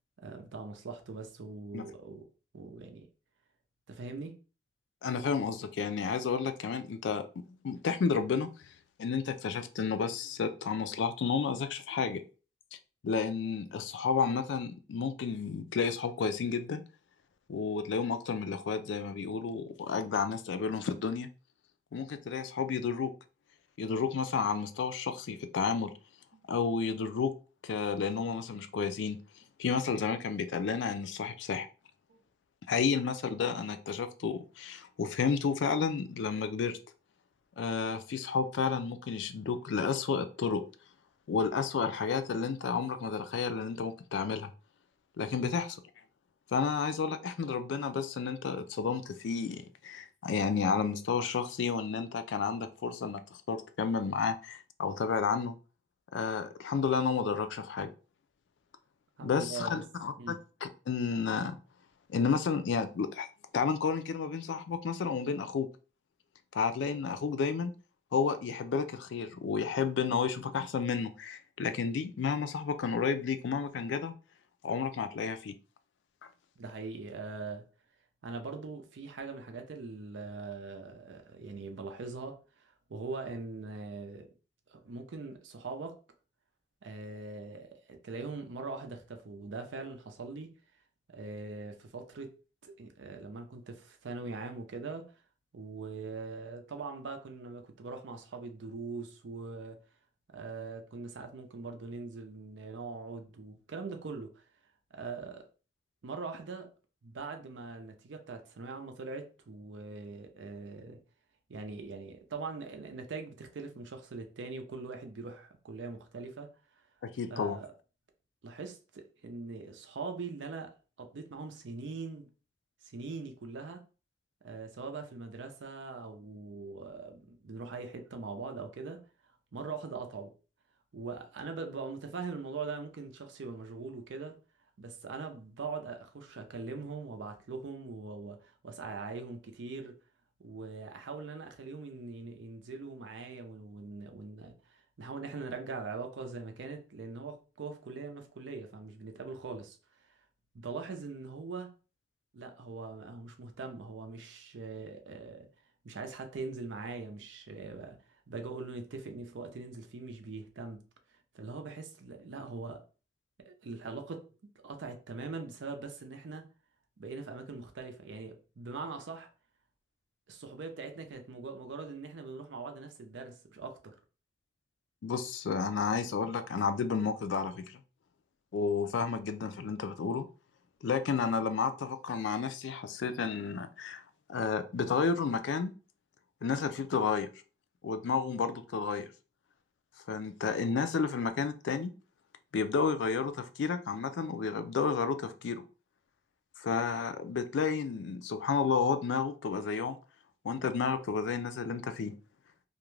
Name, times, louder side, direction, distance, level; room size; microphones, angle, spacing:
voice 1, 0.2-2.3 2.5-3.1 3.9-4.4 26.3-26.5 32.1-32.2 32.8-32.9 45.4-45.6 59.2-59.8 60.2-60.4 76.6-77.7 78.2-84.3 84.7-86.0 86.8-90.5 91.1-92.3 92.6-95.0 95.5-99.8 100.3-104.3 104.9-105.5 106.0-106.7 107.0-111.0 111.5-116.5 117.3-117.7 118.4-120.7 121.0-122.3 122.9-123.8 124.4-129.0 129.5-130.3 130.9-134.4 134.8-140.0 140.4-149.8 150.5-151.7 152.3-155.5 155.8-158.0 158.3-160.8 161.3-162.8 163.4-164.2 164.6-166.5 167.0-169.3 170.3-173.9, right 4 dB, 85° right, 0.5 m, -42 dB
voice 2, 5.0-7.3 7.6-8.5 9.0-12.2 13.0-16.8 17.5-21.3 21.9-23.1 23.8-25.9 26.5-27.3 27.6-29.2 29.6-31.7 32.7-36.8 37.6-40.6 41.3-44.5 45.2-45.8 46.5-55.6 56.1-57.9 59.2-60.4 60.6-61.6 62.1-63.3 63.5-65.7 66.5-67.7 68.1-74.1 74.6-75.5 117.0-117.6 175.0-177.8 178.5-180.2 180.8-184.0 184.3-185.7 186.4-187.3 187.8-189.1 190.1-191.9 192.5-195.6 196.6-200.0 200.4-202.1, left 5 dB, 80° left, 0.3 m, -31 dB
2.4 x 2.2 x 3.1 m
head